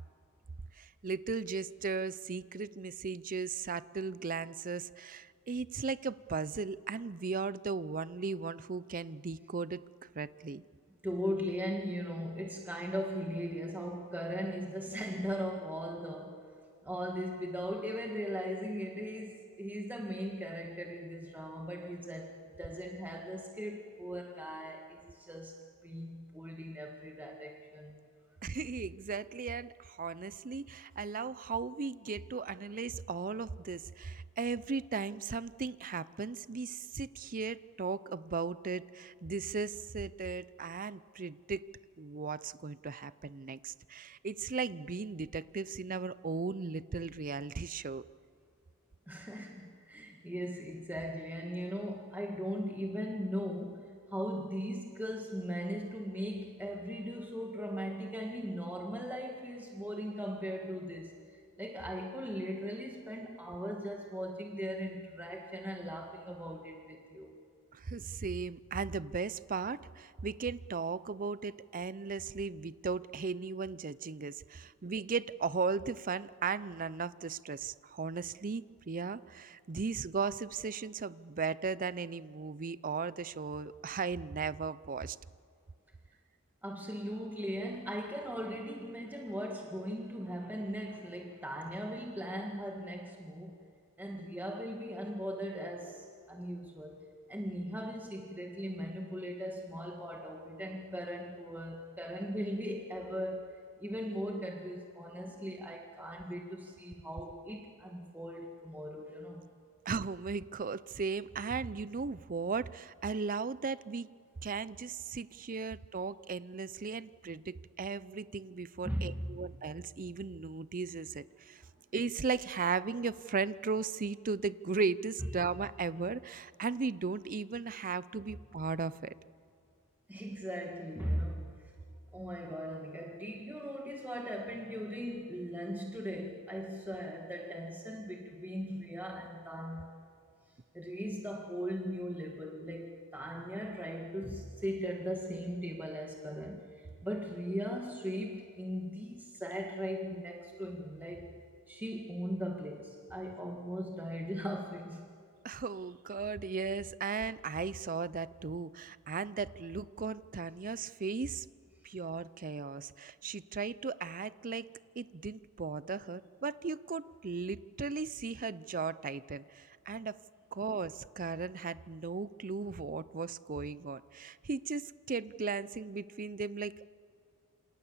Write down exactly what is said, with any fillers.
Little gestures, secret messages, subtle glances. It's like a puzzle, and we are the only one who can decode it correctly. Totally, and you know, it's kind of hilarious how Karan is the center of all the all this without even realizing it. He's he's the main character in this drama, but he just doesn't have the script. Poor guy is just being pulled in every direction. Exactly, and honestly, I love how we get to analyze all of this. Every time something happens, we sit here, talk about it, dissect it, and predict what's going to happen next. It's like being detectives in our own little reality show. Yes, exactly. And you know, I don't even know how these girls manage to make every day so dramatic. I mean, normal life feels boring compared to this. Like, I could literally spend hours just watching their interaction and laughing about it with you. Same. And the best part, we can talk about it endlessly without anyone judging us. We get all the fun and none of the stress. Honestly, Priya, these gossip sessions are better than any movie or the show I never watched. Absolutely, and I can already imagine what's going to happen next. Like Tanya will plan her next move, and Ria will be unbothered as unusual, and Neha will secretly manipulate a small part of it, and Karan, poor Karan will be ever even more confused. Honestly, I can't wait to see how it unfolds tomorrow. You know. Oh my god, same. And you know what? I love that we can just sit here, talk endlessly, and predict everything before anyone else even notices it. It's like having a front row seat to the greatest drama ever, and we don't even have to be part of it. Exactly, you know. Oh my god, Anika. Did you notice what happened during lunch today? I swear the tension between Ria and Tanya reached the whole new level. Like Tanya tried to sit at the same table as Karan, but Ria swept in the sat right next to him, like she owned the place. I almost died laughing. Oh God, yes, and I saw that too. And that look on Tanya's face, pure chaos. She tried to act like it didn't bother her, but you could literally see her jaw tighten. And of course, Karan had no clue what was going on. He just kept glancing between them like,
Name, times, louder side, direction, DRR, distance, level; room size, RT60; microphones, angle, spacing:
voice 1, 0.8-9.8 10.1-10.6 28.4-41.7 42.0-48.0 67.7-85.2 109.9-114.1 114.4-121.6 121.9-129.1 155.4-161.5 161.8-164.7 165.0-170.2 170.5-176.8, right 4 dB, 40° right, 18 dB, 0.5 m, -36 dB
voice 2, 11.0-16.4 16.8-25.6 25.8-28.0 49.1-67.3 86.6-93.5 94.0-97.0 97.3-103.5 103.8-109.5 118.8-119.3 130.1-131.7 132.1-139.9 140.7-151.4 151.7-155.0, equal, 10° right, 1 dB, 1.8 m, -39 dB
27.5 x 26.5 x 7.3 m, 2.4 s
head